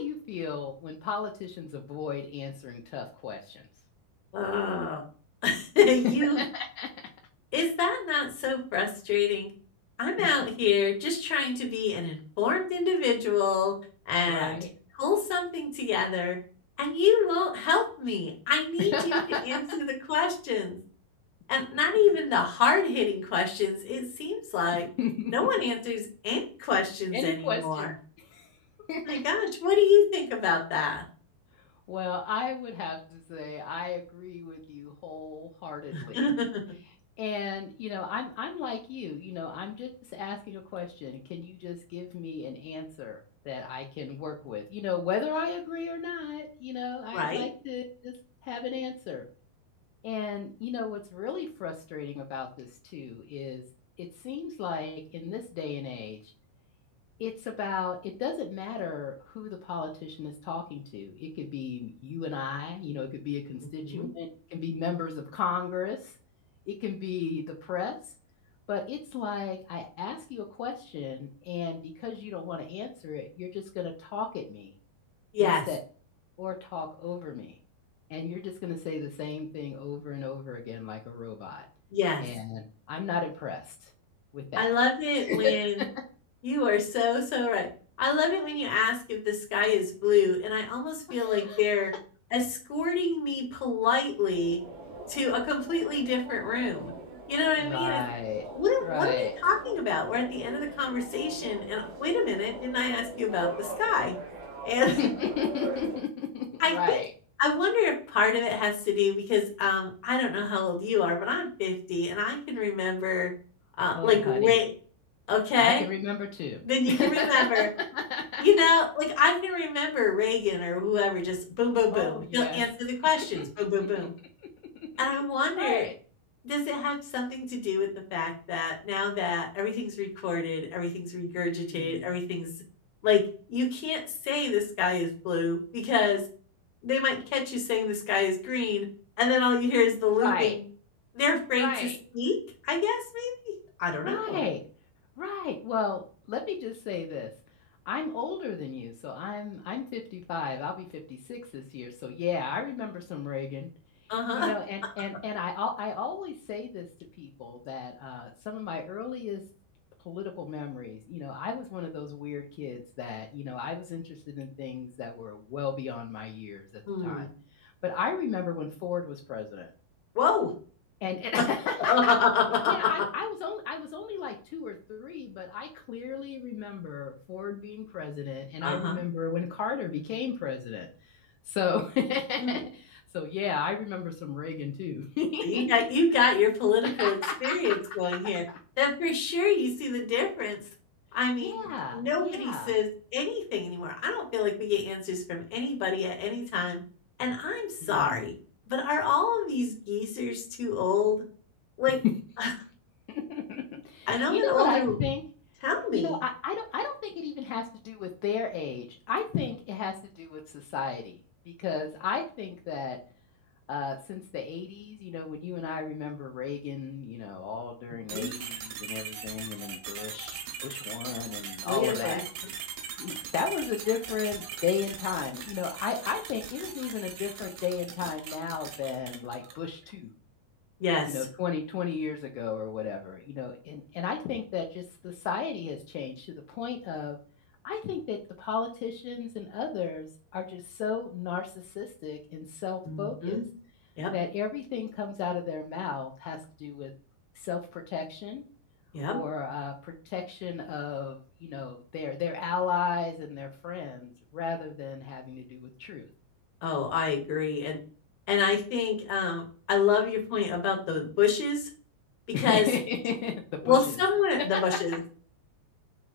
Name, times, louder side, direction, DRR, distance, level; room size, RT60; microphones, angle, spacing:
voice 1, 0.0-3.7 6.4-6.9 10.2-10.3 14.3-14.7 18.8-19.8 24.7-25.3 27.1-27.9 28.2-28.5 28.9-29.0 31.9-36.3 37.2-48.1 48.4-49.3 50.0-53.6 54.0-56.2 57.2-66.1 66.7-68.0 68.7-74.7 75.4-75.8 76.4-77.5 78.1-81.7 82.2-83.9 84.3-84.7 85.2-85.9 91.1-91.6 97.6-98.4 98.8-99.3 105.0-107.1 114.0-114.6 115.6-117.6 117.9-118.4 121.9-122.6 123.2-123.7 125.6-125.9 131.5-132.1 140.2-140.6 141.5-142.0 144.0-144.6 145.2-147.3 147.9-153.7 154.3-156.9 157.2-159.4 160.1-167.3 167.6-169.7 171.0-172.2 172.7-181.1 181.5-185.7 187.0-187.6 188.5-188.6 191.4-192.7 197.8-198.3 202.0-202.1 203.1-205.2 205.9-211.2 211.5-213.0 213.7-222.3 223.0-230.1 231.0-237.2 237.6-243.4 244.1-246.9 247.4-248.4 249.1-256.1 262.3-264.0 264.4-264.8, left 7 dB, 85° left, 2 dB, 2.7 m, -34 dB
voice 2, 4.3-5.0 5.4-6.4 7.5-9.5 10.0-13.7 14.1-14.7 15.0-16.4 16.8-19.2 19.4-20.8 21.5-24.9 25.3-27.9 29.1-31.0 35.9-36.6 47.1-47.5 63.8-64.1 75.3-75.6 81.9-82.2 84.6-85.8 86.4-87.7 88.0-91.9 92.3-94.6 95.1-96.9 97.3-98.0 98.5-104.2 104.7-105.0 106.6-107.0 107.4-113.3 113.8-114.7 115.3-115.8 116.6-117.7 118.4-124.1 125.0-125.9 126.4-132.5 133.0-133.2 133.5-136.2 136.8-138.9 139.2-140.6 141.1-141.7 142.1-142.4 142.6-143.3 143.8-144.4 154.1-154.5 166.9-167.3 170.2-170.5 171.9-172.7 178.6-179.0 182.4-182.6 185.4-188.4 188.8-190.6 191.1-191.7 191.9-196.8 197.2-198.3 198.7-201.2 201.8-202.0 202.4-202.5 204.1-205.0 205.6-206.2 218.1-218.3 221.7-222.2 230.8-231.1 242.9-243.4 244.0-244.1 248.9-249.2 256.6-257.8 258.3-261.6 262.4-262.7 263.6-265.0, left 6 dB, 70° left, 1 dB, 2.7 m, -27 dB
sound 1, 94.2-106.0, right 3 dB, 65° right, 3.0 m, -40 dB
sound 2, 218.1-229.7, right 8 dB, 85° right, 3.2 m, -40 dB
7.1 x 3.0 x 2.3 m, 0.39 s
omnidirectional pair, 4.8 m